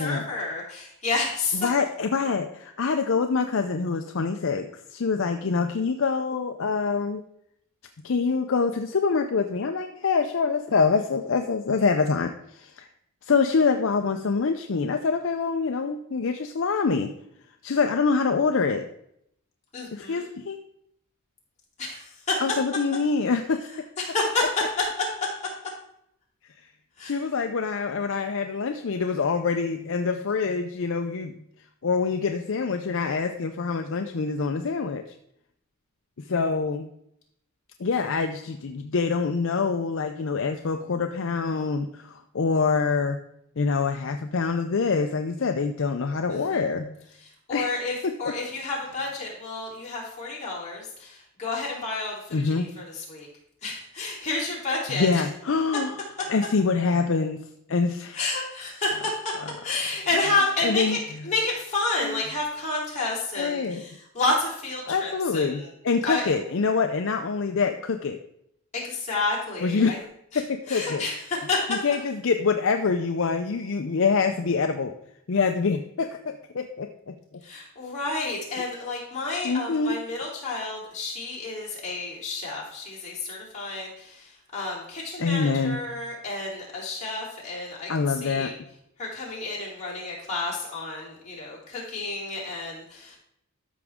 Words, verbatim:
her. Yes. Right, right. I had to go with my cousin who was twenty-six. She was like, you know, can you go, um, can you go to the supermarket with me? I'm like, yeah, sure, let's go. Let's, let's, let's, let's have a time. So she was like, well, I want some lunch meat. I said, okay, well, you know, you get your salami. She's like, I don't know how to order it. Mm-hmm. Excuse me? I said, what do you mean? She was like, when I when I had the lunch meat, it was already in the fridge, you know, you or when you get a sandwich, you're not asking for how much lunch meat is on the sandwich. So yeah, I just, they don't know, like, you know, ask for a quarter pound or, you know, a half a pound of this. Like you said, they don't know how to order. Or if or if you have a budget, well, you have forty dollars. Go ahead and buy all the food mm-hmm. you need for this week. Here's your budget. Yeah. And see what happens. And and have and, and make then, it make it fun. Like have contests and right. lots of field trips. Absolutely. And, and cook I, it. You know what? And not only that, cook it. Exactly. You, I, cook it. You can't just get whatever you want. You you it has to be edible. You have to be right. And like my mm-hmm. um, my middle child, she is a chef. She's a certified um, kitchen manager Amen. and a chef, and I can I see that. her coming in and running a class on, you know, cooking and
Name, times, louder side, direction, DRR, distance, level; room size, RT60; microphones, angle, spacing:
voice 1, 0.0-1.7 19.7-20.3 21.8-22.4 24.0-24.4 27.0-27.2 46.3-46.6 47.5-53.3 53.6-55.3 58.1-59.3 59.6-65.7 66.0-66.3 68.7-70.0 70.3-70.4 70.7-71.6 77.4-88.6 89.0-93.2, left 3 dB, 30° left, -5 dB, 3.3 m, -30 dB
voice 2, 1.5-7.2 8.0-12.9 13.2-17.1 17.6-18.9 19.9-20.6 22.4-23.7 27.0-31.4 31.8-35.0 36.3-36.9 37.8-43.2 43.6-47.0 47.5-47.7 52.3-52.7 54.9-55.9 56.3-57.4 57.7-58.2 60.6-61.0 62.0-62.2 63.4-63.8 64.9-68.2 69.6-70.0 70.3-71.1 71.7-74.9 75.3-77.2 79.4-80.0 85.2-85.8 87.9-88.5, left 4 dB, 60° left, 6 dB, 0.5 m, -25 dB
13.0 x 6.0 x 3.6 m, 0.75 s
head